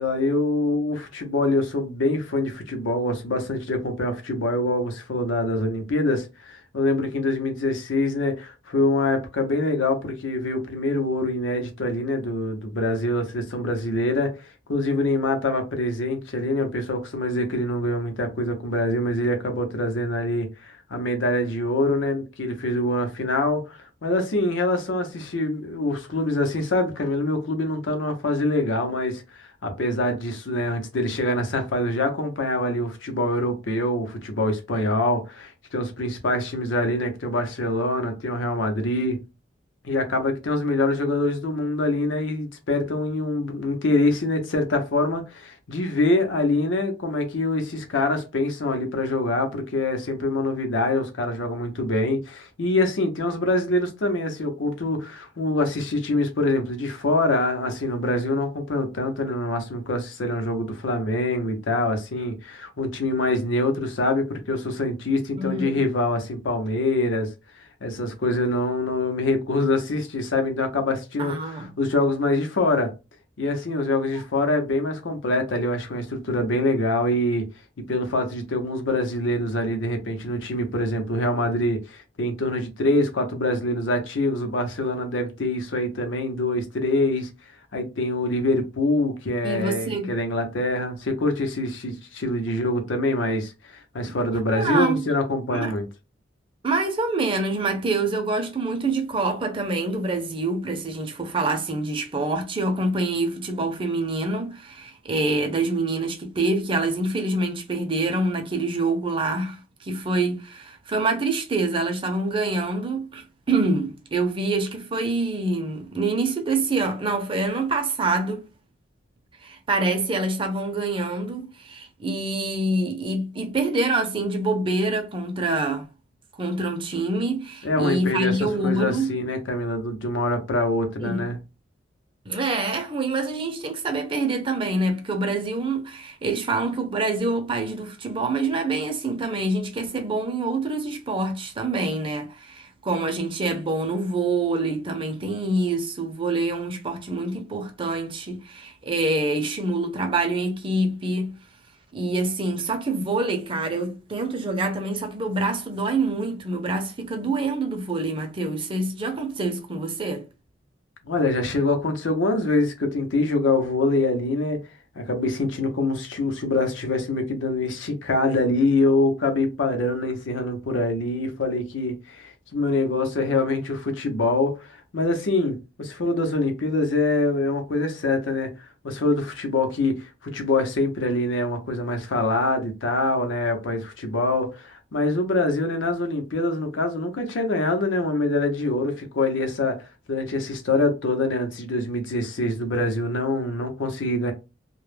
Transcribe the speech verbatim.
Daí o, o futebol ali, eu sou bem fã de futebol, gosto bastante de acompanhar o futebol, igual você falou da- das Olimpíadas. Eu lembro que em dois mil e dezesseis, né, foi uma época bem legal, porque veio o primeiro ouro inédito ali, né, do, do Brasil, da seleção brasileira. Inclusive o Neymar estava presente ali, né, o pessoal costuma dizer que ele não ganhou muita coisa com o Brasil, mas ele acabou trazendo ali a medalha de ouro, né, que ele fez o gol na final. Mas assim, em relação a assistir os clubes assim, sabe, Camilo, meu clube não tá numa fase legal, mas apesar disso, né, antes dele chegar nessa fase, eu já acompanhava ali o futebol europeu, o futebol espanhol, que tem os principais times ali, né, que tem o Barcelona, tem o Real Madrid, e acaba que tem os melhores jogadores do mundo ali, né, e despertam em um, um interesse, né, de certa forma, de ver ali, né, como é que esses caras pensam ali para jogar, porque é sempre uma novidade, os caras jogam muito bem. E assim, tem os brasileiros também, assim, eu curto o assistir times, por exemplo, de fora, assim, no Brasil eu não acompanho tanto, né, no máximo que eu assistiria um jogo do Flamengo e tal, assim, um time mais neutro, sabe? Porque eu sou santista, então de Uhum. rival, assim, Palmeiras, essas coisas eu não, não me recuso a assistir, sabe? Então eu acabo assistindo Ah, os jogos mais de fora. E assim, os jogos de fora é bem mais completo ali, eu acho que é uma estrutura bem legal e, e pelo fato de ter alguns brasileiros ali, de repente, no time, por exemplo, o Real Madrid tem em torno de três, quatro brasileiros ativos, o Barcelona deve ter isso aí também, dois, três, aí tem o Liverpool, que e é, que é você? da Inglaterra. Você curte esse esti- estilo de jogo também, mas mais fora do Brasil, ou Ah, você não acompanha ma- muito? mais ou menos, Matheus. Eu gosto muito de Copa também do Brasil, para se a gente for falar assim de esporte. Eu acompanhei o futebol feminino, é, das meninas que teve, que elas infelizmente perderam naquele jogo lá, que foi, foi uma tristeza. Elas estavam ganhando. Eu vi, acho que foi no início desse ano, não, foi ano passado. Parece elas estavam ganhando e, e, e perderam assim de bobeira contra, contra um time É ruim e perder valia essas o coisas ouro. assim, né, Camila, do- de uma hora para outra, né? É, é ruim, mas a gente tem que saber perder também, né? Porque o Brasil, eles falam que o Brasil é o país do futebol, mas não é bem assim também. A gente quer ser bom em outros esportes também, né? Como a gente é bom no vôlei, também tem isso. O vôlei é um esporte muito importante, é, estimula o trabalho em equipe. E assim, só que vôlei, cara, eu tento jogar também, só que meu braço dói muito. Meu braço fica doendo do vôlei, Matheus. Você- Já aconteceu isso com você? Olha, já chegou a acontecer algumas vezes que eu tentei jogar o vôlei ali, né? Acabei sentindo como se, o se o braço estivesse meio que dando uma esticada ali, e eu acabei parando, né, encerrando por ali, e falei que, que meu negócio é realmente o futebol. Mas assim, você falou das Olimpíadas, é, é uma coisa certa, né? Você falou do futebol, que futebol é sempre ali, né? Uma coisa mais falada e tal, né? É o país do futebol. Mas o Brasil, né, nas Olimpíadas, no caso, nunca tinha ganhado, né, uma medalha de ouro. Ficou ali essa durante essa história toda, né, antes de dois mil e dezesseis do Brasil não não conseguir ganhar.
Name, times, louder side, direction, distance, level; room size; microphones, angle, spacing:
voice 1, 0.0-14.4 14.7-39.2 39.8-67.3 67.8-72.9 73.4-77.5 77.9-87.3 87.7-95.9 127.6-131.4 161.0-164.6 165.0-189.8 190.1-194.3, left 2 dB, 85° left, 0.6 m, -25 dB
voice 2, 65.4-65.8 71.2-71.7 89.4-90.1 94.0-94.1 94.6-95.1 95.5-95.7 96.6-118.5 119.4-125.9 126.3-129.1 131.0-131.3 132.3-151.4 151.9-160.2, right 2 dB, 30° right, 0.5 m, -26 dB
2.2 x 2.0 x 3.2 m
head